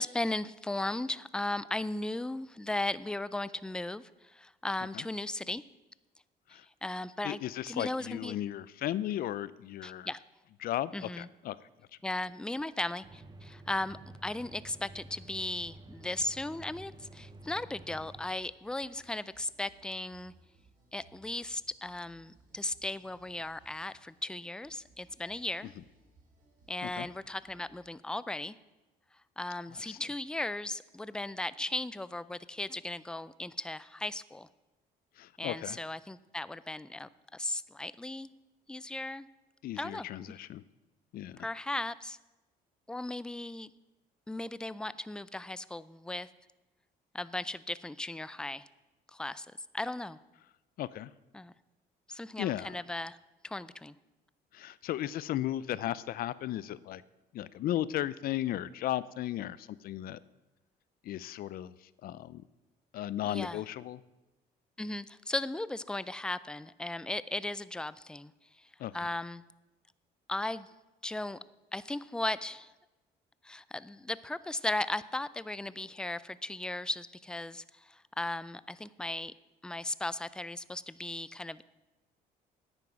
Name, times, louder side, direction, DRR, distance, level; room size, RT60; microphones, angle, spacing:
voice 1, 0.0-5.6 6.5-7.4 7.7-8.4 9.8-10.2 10.9-11.3 12.0-20.3 20.9-25.7 26.7-28.6 29.4-34.5 35.4-38.3 38.7-39.3 39.8-40.1 41.4-42.2 42.9-43.7 44.3-46.3 47.1-48.7 49.1-49.5 49.7-50.2 51.3-51.5 52.1-53.2 53.4-53.9 63.3-63.6 64.8-68.3 68.6-69.4 70.3-70.7 71.0-71.4 71.7-72.7 73.4-79.3 79.6-81.6, left 2 dB, 5° left, 17 dB, 0.3 m, -36 dB
voice 2, 7.2-10.1 10.6-11.6 26.8-27.1 29.8-30.0 35.2-35.8 39.6-40.6 41.1-41.4 50.8-51.1 52.4-52.7 54.5-57.0 57.3-60.2 61.0-61.7 62.0-62.4 62.9-64.0 68.8-68.9, left 13 dB, 60° left, 18 dB, 0.5 m, -35 dB
sound 1, 13.0-18.3, right 2 dB, 25° right, 0.7 m, -51 dB
sound 2, 14.3-27.8, right 3 dB, 55° right, 3.9 m, -65 dB
9.8 x 9.1 x 5.9 m, 1.0 s
cardioid pair, 110°, 17 cm